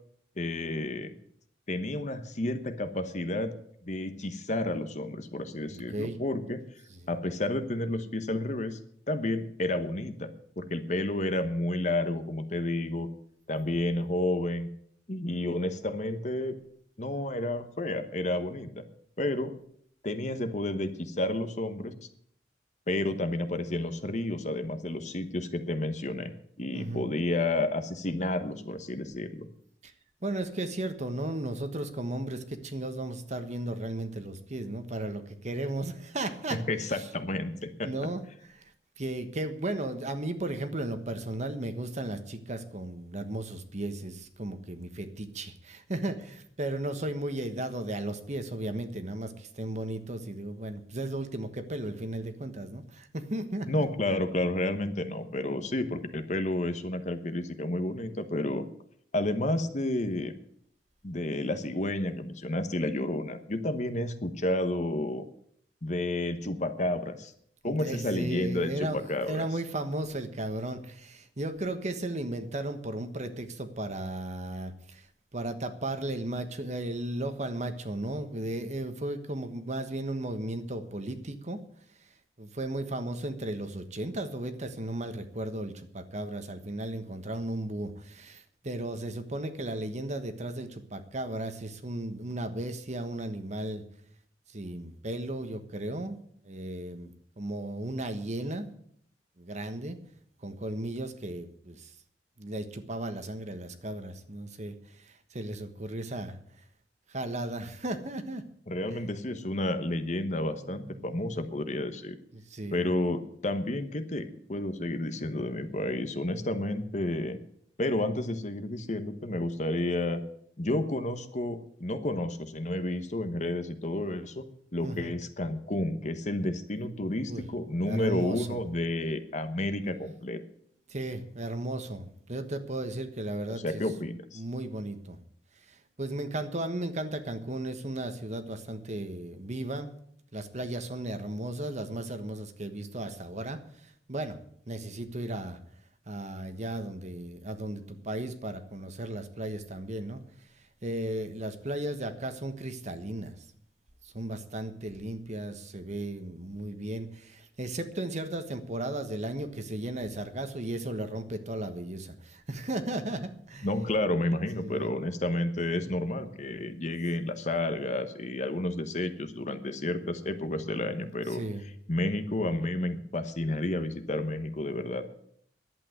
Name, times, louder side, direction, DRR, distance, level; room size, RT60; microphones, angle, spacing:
voice 1, 0.4-1.1 1.7-3.5 3.8-6.6 7.1-8.8 9.1-13.1 13.5-14.7 15.1-16.5 17.0-18.8 19.2-19.5 20.0-21.9 22.9-29.5 36.5-37.9 53.7-58.6 59.1-60.3 61.0-65.3 65.8-67.3 67.6-69.5 108.7-112.1 112.7-117.4 117.8-120.2 120.6-124.5 124.7-130.4 133.6-134.4 163.6-171.4 171.9-175.1, left 1 dB, 40° left, 10 dB, 1.1 m, -31 dB
voice 2, 5.7-6.2 6.9-7.0 26.7-27.0 29.8-29.9 30.2-37.0 37.8-38.6 39.0-53.9 67.6-75.1 75.3-81.6 82.4-93.8 94.5-96.2 96.4-98.7 99.4-100.0 100.4-101.9 102.4-106.4 107.1-108.4 108.9-109.0 110.6-111.5 112.3-112.8 124.8-125.1 127.3-127.5 127.9-128.6 130.9-133.8 134.3-135.2 135.7-139.9 140.3-144.4 144.7-145.6 146.1-150.2 150.6-153.4 154.0-163.7 164.6-164.9 165.8-165.9 171.3-171.7, right 1 dB, 40° right, 8 dB, 1.3 m, -35 dB
11.0 x 8.6 x 9.3 m, 0.65 s
head